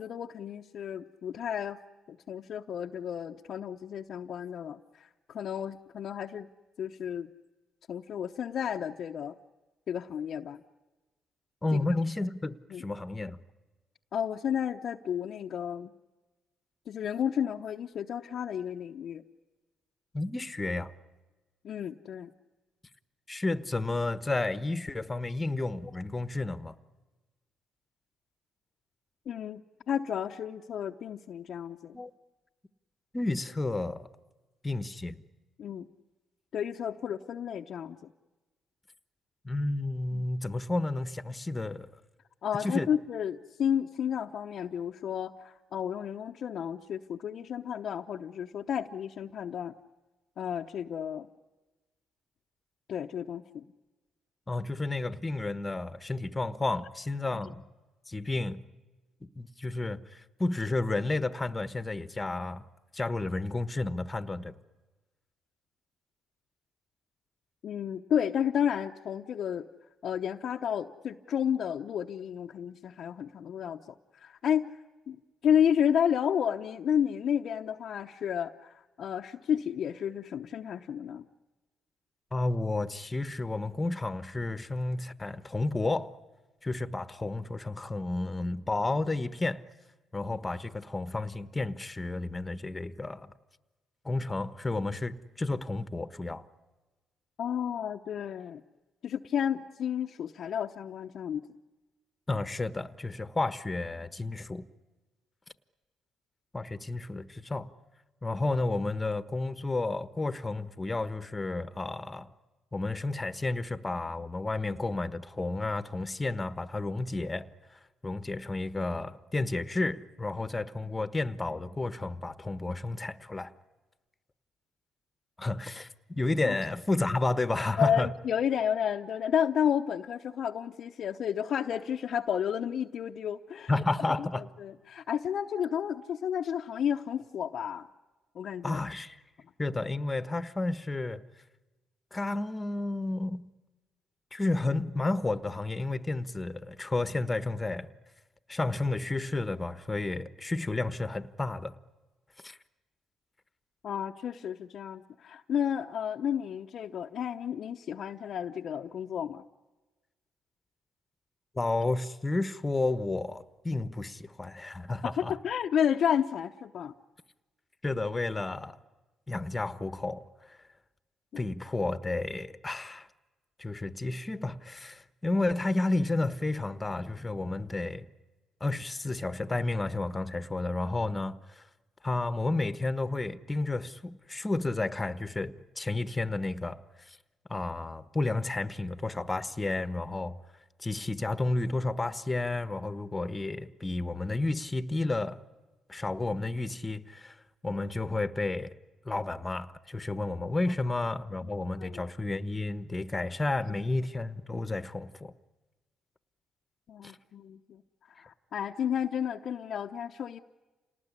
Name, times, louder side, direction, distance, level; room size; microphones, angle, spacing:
voice 1, 0.0-1.8 2.1-6.5 6.8-7.3 7.9-9.3 9.9-10.6 12.7-12.8 14.1-15.9 16.9-19.2 21.6-22.3 29.3-29.6 29.9-32.0 35.6-35.9 36.5-38.0 40.1-40.3 42.4-49.7 50.4-51.3 52.9-53.6 57.3-57.5 67.6-69.7 70.0-73.8 74.2-74.7 75.1-75.2 75.4-81.2 97.4-98.6 99.0-101.4 126.4-126.5 127.8-133.7 134.6-137.9 138.3-138.8 153.8-159.4 165.0-166.9 171.3-171.5 201.8-202.0 203.7-203.8 206.9-207.8 208.1-210.4, left 8 dB, 65° left, 0.9 m, -31 dB
voice 2, 11.6-13.4 20.1-20.9 23.3-26.7 31.9-32.1 33.1-34.1 34.6-35.2 39.4-41.9 42.6-42.9 54.5-57.6 58.1-58.6 59.2-62.6 62.9-64.5 82.3-86.1 86.6-89.6 90.1-93.3 94.0-96.4 102.3-104.6 106.5-107.7 108.2-112.3 112.7-117.5 118.0-123.5 125.4-128.1 133.7-134.4 138.6-139.2 139.6-141.2 142.1-143.5 144.3-147.9 148.5-151.8 152.4-152.6 161.5-165.3 167.8-168.8 169.3-170.6 171.4-173.1 173.6-178.0 178.6-181.6 182.0-185.5 185.8-186.8 187.1-187.2 187.5-190.4 190.8-195.4 195.9-197.4 197.6-198.7 199.0-205.3 207.0-207.1, left 2 dB, 20° left, 1.3 m, -31 dB
28.0 x 19.0 x 9.8 m
cardioid pair, 90°, 0 cm